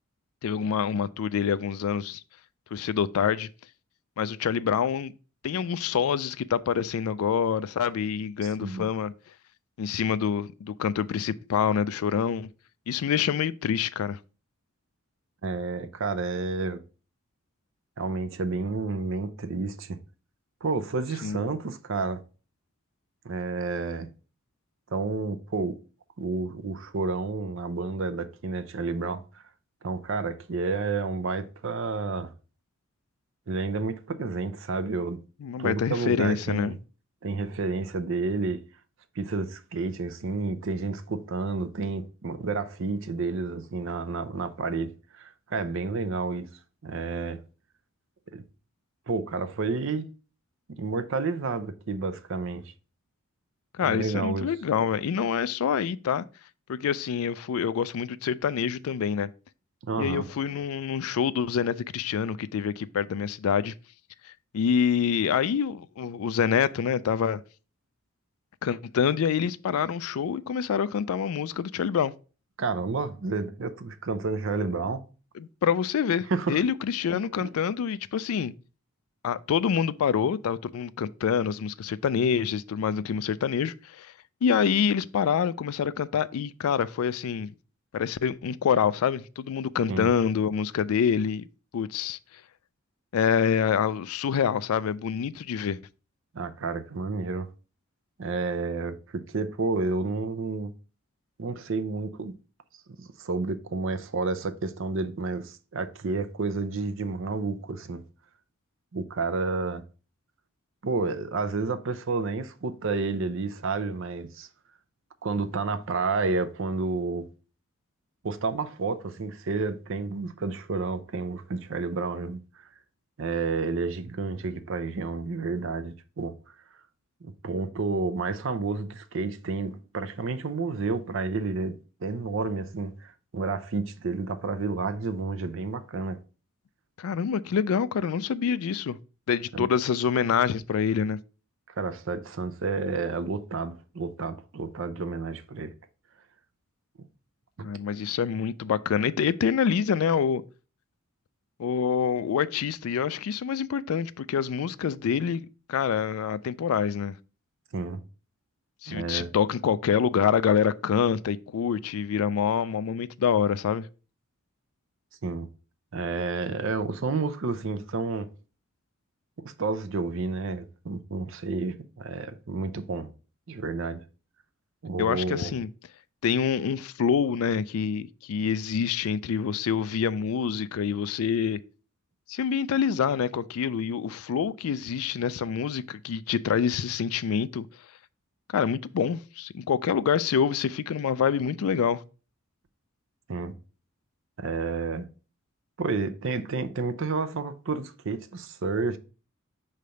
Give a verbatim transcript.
Teve uma, uma tour dele há alguns anos, Tour Cedo ou Tarde. Mas o Charlie Brown tem alguns sozes que tá aparecendo agora, sabe? E ganhando Sim. fama em cima do, do cantor principal, né? Do Chorão. Isso me deixa meio triste, cara. É, cara, é, realmente é bem, bem triste. Pô, fãs de Sim, Santos, cara. É, então, pô, o, o Chorão, a banda é daqui, né, Charlie Brown. Então, cara, que é um baita. Ele ainda é muito presente, sabe? Eu, uma todo baita que é lugar referência, né? tem, tem referência dele, as pistas de skate, assim, tem gente escutando, tem grafite deles, assim, na, na, na parede. Cara, é bem legal isso. É, pô, o cara foi imortalizado aqui, basicamente. Bem Cara, isso é legal muito isso. legal, velho. E não é só aí, tá? Porque assim, eu fui, eu gosto muito de sertanejo também, né? E aí eu Aham. fui num, num show do Zé Neto e Cristiano que teve aqui perto da minha cidade. E aí o, o o Zé Neto, né, tava cantando e aí eles pararam o show e começaram a cantar uma música do Charlie Brown. Caramba, eu tô cantando Charlie Brown. Pra você ver, ele e o Cristiano cantando e tipo assim, a- todo mundo parou, tava todo mundo cantando as músicas sertanejas e tudo mais no clima sertanejo. E aí eles pararam, começaram a cantar e, cara, foi assim, parece um coral, sabe? Todo mundo Sim. cantando a música dele. Putz, é algo surreal, sabe? É bonito de ver. Ah, cara, que maneiro. É, porque, pô, eu não, não sei muito sobre como é fora essa questão dele, mas aqui é coisa de, de maluco, assim. O cara, pô, às vezes a pessoa nem escuta ele ali, sabe? Mas quando tá na praia, quando postar uma foto, assim, que seja, tem música do Chorão, tem música de Charlie Brown. É, ele é gigante aqui pra região, de verdade, tipo. O ponto mais famoso do skate tem praticamente um museu para ele, ele é enorme, assim. O grafite dele dá para ver lá de longe, é bem bacana. Caramba, que legal, cara. Eu não sabia disso. De de todas essas homenagens pra ele, né? Cara, a cidade de Santos é, é lotado, lotado, lotado de homenagem para ele. Ah, mas isso é muito bacana. E te- eternaliza, né, o, o, o artista. E eu acho que isso é mais importante, porque as músicas dele, cara, atemporais, né? Sim, Se, se é, toca em qualquer lugar, a galera canta e curte e vira mó, mó momento da hora, sabe? sim. É, é, são músicas assim que são gostosas de ouvir, né? Não, não sei, é muito bom, de verdade. Eu acho que O, assim, tem um, um flow, né, que, que existe entre você ouvir a música e você se ambientalizar, né, com aquilo. E o, o flow que existe nessa música que te traz esse sentimento, cara, é muito bom. Em qualquer lugar você ouve, você fica numa vibe muito legal. sim. Pô, e tem, tem, tem muita relação com a cultura do skate, do surf.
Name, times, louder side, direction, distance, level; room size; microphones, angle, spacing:
voice 1, 0.4-2.2 2.7-3.5 4.2-5.1 5.4-9.1 9.8-12.5 12.9-14.2 21.2-21.5 35.4-36.7 53.8-56.2 56.7-59.3 60.0-63.7 64.5-67.4 68.6-72.1 75.4-78.5 79.2-84.1 84.4-87.5 87.9-91.5 91.7-92.2 93.1-95.8 137.0-139.0 139.3-141.2 147.6-150.4 151.6-155.4 155.7-157.1 158.8-163.9 175.0-175.7 176.2-181.6 182.3-187.7 188.5-192.0, left 7 dB, 85° left, 0.4 m, -26 dB
voice 2, 15.4-16.8 18.0-20.0 20.6-22.2 23.2-24.1 24.9-25.8 26.2-29.2 29.8-32.3 33.5-35.2 35.6-36.8 37.2-38.6 39.2-46.5 46.8-47.4 48.3-48.4 49.1-50.1 50.7-52.6 53.8-54.5 59.8-60.3 72.6-75.0 76.3-76.6 77.1-77.5 89.9-90.1 96.3-97.5 98.2-100.7 101.4-102.3 103.0-108.0 108.9-109.8 110.8-114.5 115.2-117.3 118.2-122.4 123.2-126.4 127.2-136.2 139.5-139.7 141.8-145.7 147.6-147.7 157.7-158.0 158.9-159.3 165.2-165.5 165.9-168.3 169.4-173.1 173.5-174.0 174.8-175.6 193.3-193.5 194.4-195.1 195.8-199.0, right 3 dB, 65° right, 0.6 m, -30 dB
5.6 x 3.3 x 5.1 m
head